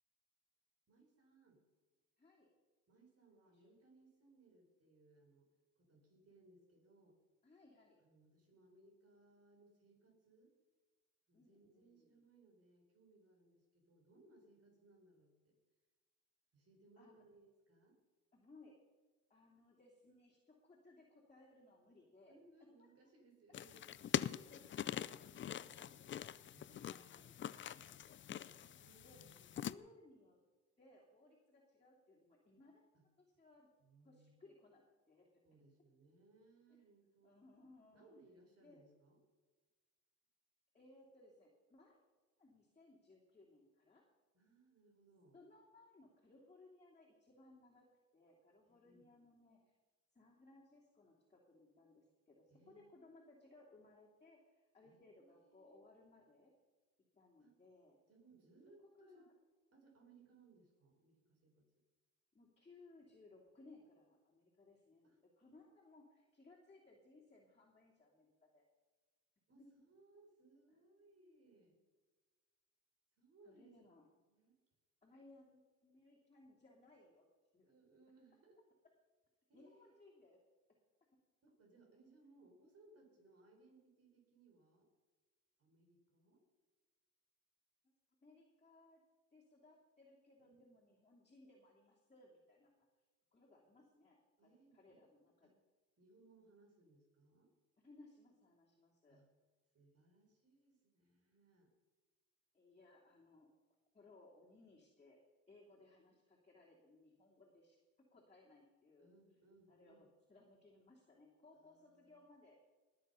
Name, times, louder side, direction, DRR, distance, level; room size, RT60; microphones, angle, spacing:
voice 1, 0.9-1.6 2.9-5.5 5.7-7.2 8.0-10.5 11.3-15.6 16.5-18.0 22.3-23.9 26.5-27.3 28.7-29.5 32.9-33.1 33.8-34.3 35.4-37.3 37.9-39.2 44.3-45.4 48.6-49.1 52.5-52.9 54.8-55.8 57.4-57.5 58.1-59.3 59.7-61.7 65.0-65.2 69.5-71.8 73.2-74.6 77.6-78.6 79.5-80.1 81.4-84.9 85.6-86.4 90.4-90.9 94.4-95.0 95.4-95.5 96.0-97.5 99.1-99.3 99.7-101.7 109.0-110.1 111.6-112.2, right 2 dB, 50° right, 1 dB, 4.7 m, -67 dB
voice 2, 2.2-2.5 3.5-3.6 7.4-8.0 11.3-12.1 17.0-17.2 18.3-18.8 19.3-22.3 24.5-25.1 25.5-26.1 26.6-28.5 29.0-29.2 29.6-30.4 30.8-32.9 33.2-33.7 34.0-35.3 37.2-38.2 38.6-38.8 40.7-42.0 42.4-44.0 45.3-47.9 48.1-49.6 50.1-56.5 57.1-58.0 59.0-59.3 62.3-65.1 65.4-68.7 70.7-70.8 71.6-71.7 73.4-74.0 75.0-77.2 77.5-77.7 79.5-80.4 87.8-87.9 88.2-89.0 89.3-92.7 93.3-95.6 97.8-99.2 102.5-103.5 103.9-105.2 105.5-107.8 108.1-109.1 109.7-112.8, left 2 dB, 20° left, -4 dB, 2.9 m, -64 dB
sound 1, 23.5-29.7, left 10 dB, 40° left, 0.4 m, -43 dB
20.0 x 8.2 x 5.6 m, 1.3 s
cardioid pair, 90°, 30 cm